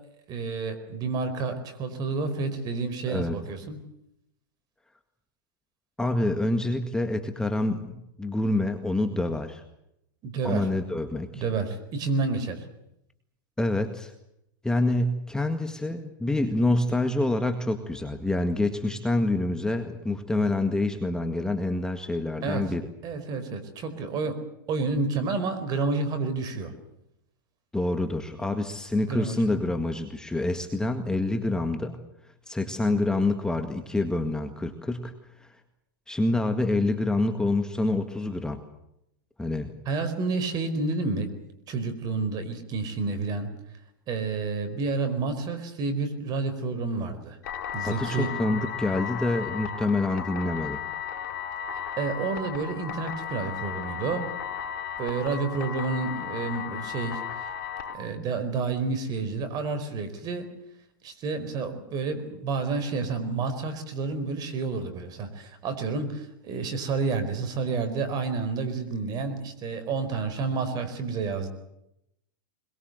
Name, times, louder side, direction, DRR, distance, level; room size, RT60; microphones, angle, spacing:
voice 1, 0.3-3.8 10.2-10.7 11.3-12.6 22.4-22.6 23.0-24.4 24.7-26.7 29.1-29.4 39.8-41.3 41.7-43.5 44.1-47.4 47.7-48.3 52.0-54.2 55.0-57.2 57.9-60.5 61.0-71.5, right 4 dB, 35° right, 10 dB, 4.7 m, -29 dB
voice 2, 6.0-9.6 10.4-11.4 13.6-14.1 14.6-22.9 27.7-32.0 32.5-35.1 35.4-35.5 36.1-38.6 39.4-39.7 47.8-50.8, left 2 dB, 5° left, 6 dB, 1.9 m, -27 dB
sound 1, 47.4-58.0, left 8 dB, 70° left, 4.2 m, -35 dB
22.0 x 22.0 x 8.0 m, 0.81 s
hypercardioid pair, 120°, 11 cm